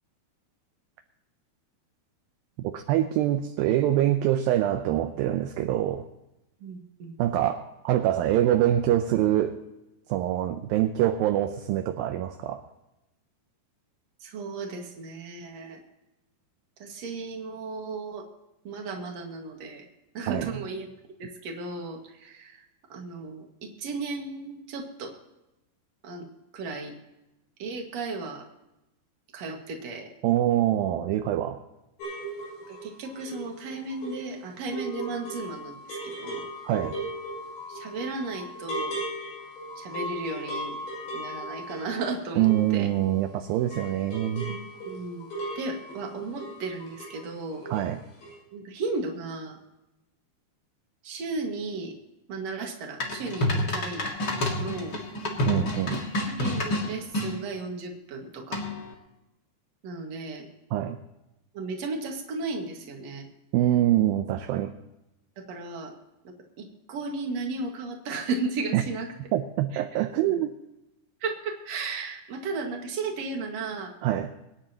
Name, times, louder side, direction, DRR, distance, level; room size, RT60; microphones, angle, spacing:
voice 1, 2.6-6.1 7.2-9.5 10.1-12.6 20.3-20.5 30.2-31.6 36.6-36.9 42.4-44.5 47.7-48.0 55.5-56.0 60.7-61.0 63.5-64.7 68.7-68.8 69.3-70.5 74.0-74.3, right 12 dB, 80° right, 6 dB, 2.3 m, -25 dB
voice 2, 6.6-7.2 14.2-15.8 16.8-18.2 18.6-19.9 20.1-20.9 21.2-22.6 22.9-25.1 26.0-26.3 26.5-27.0 27.6-28.5 29.3-30.1 32.7-36.5 37.7-39.0 39.8-40.8 41.1-42.9 44.5-45.3 45.6-47.7 48.5-49.6 51.0-51.9 52.3-54.1 54.6-55.0 56.2-58.6 59.8-60.5 61.5-63.3 65.4-65.9 66.2-69.1 69.7-70.1 71.2-73.9, right 3 dB, 50° right, 2 dB, 2.6 m, -35 dB
sound 1, 32.0-43.3 43.5-47.3 47.5-48.0 48.2-48.3, right 1 dB, 80° left, 8.3 m, -37 dB
sound 2, 53.0-57.3 58.5-58.9, left 1 dB, 40° left, 1.7 m, -28 dB
24.5 x 10.0 x 2.9 m, 0.94 s
omnidirectional pair, 4.6 m